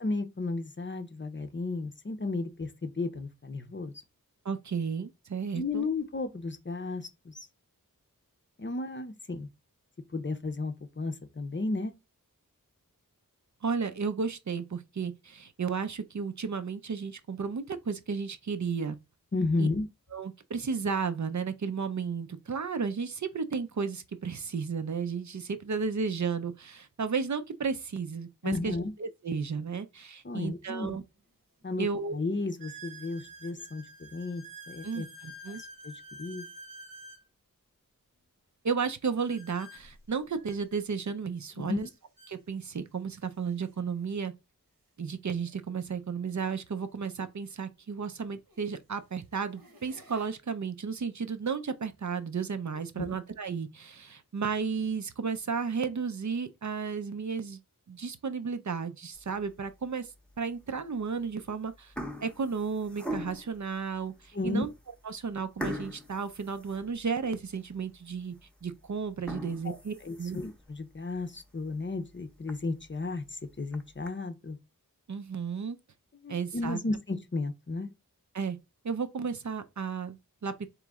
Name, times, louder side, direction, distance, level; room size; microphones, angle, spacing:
voice 1, 0.0-3.9 5.5-7.4 8.6-9.5 10.1-11.9 19.3-19.9 28.4-28.9 30.2-31.0 31.6-31.9 32.1-35.1 35.6-36.5 41.6-41.8 53.0-53.2 64.3-64.7 69.6-74.6 76.2-77.9, left 3 dB, 35° left, 0.6 m, -33 dB
voice 2, 4.4-5.8 13.6-19.0 19.6-19.7 20.1-31.0 31.8-32.1 34.8-35.6 38.6-41.9 42.3-44.3 45.0-57.6 57.9-60.1 60.4-61.9 62.2-64.7 65.0-68.3 68.6-70.4 75.1-75.8 76.3-76.8 78.3-78.6 78.8-80.7, right 5 dB, 60° right, 0.5 m, -33 dB
sound 1, 30.9-31.0 31.6-31.7 32.6-37.2 39.2-40.8 41.8-41.9 42.2-42.4 43.1-43.2 45.5-45.6 47.6-47.7 48.5-48.8 49.3-50.3, right 1 dB, 80° right, 1.1 m, -49 dB
sound 2, 59.2-59.7 60.3-60.4 61.2-61.5 61.7-63.6 64.2-64.3 64.7-64.8 65.6-67.4 67.8-67.9 68.4-68.5 69.1-70.7 71.2-71.3 71.7-71.8 72.1-72.2 72.5-72.6 73.5-74.1, equal, 5° left, 0.8 m, -40 dB
3.8 x 3.0 x 3.5 m
wide cardioid pair, 50°, 34 cm